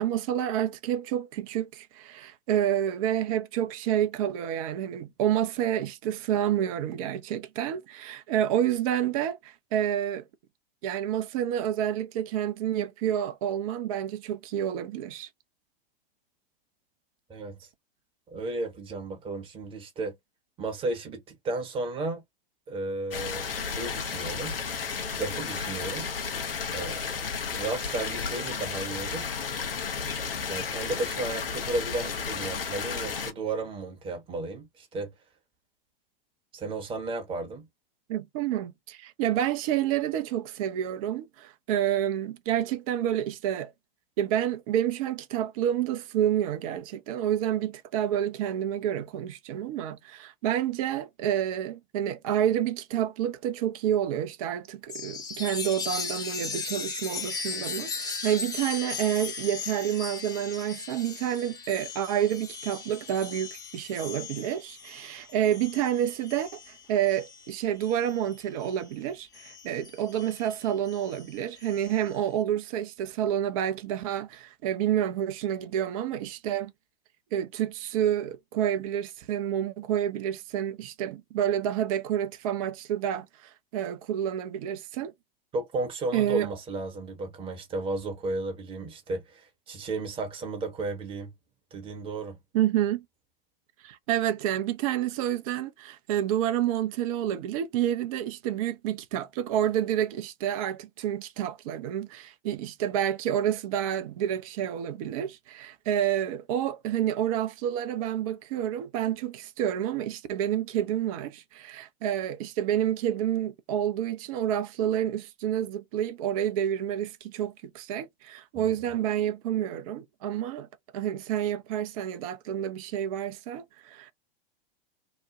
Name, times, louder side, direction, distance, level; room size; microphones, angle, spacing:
voice 1, 0.0-10.2 10.8-15.3 38.1-43.7 44.2-76.7 77.3-85.1 86.1-86.5 92.5-93.0 93.8-120.7 120.9-124.1, right 10 dB, 35° right, 0.5 m, -29 dB
voice 2, 18.3-20.1 20.6-22.2 22.7-24.6 25.1-26.1 26.7-27.0 27.5-29.4 30.5-35.1 36.5-37.7 85.5-91.3 91.7-92.4 118.5-118.7, right 2 dB, 20° right, 0.9 m, -34 dB
Larger stream with crows in forest, 23.1-33.3, left 5 dB, 70° left, 0.8 m, -33 dB
Chime, 54.9-68.9 69.3-72.2, left 5 dB, 15° left, 0.6 m, -38 dB
2.9 x 2.1 x 2.3 m
figure-of-eight pair, 100°, 29 cm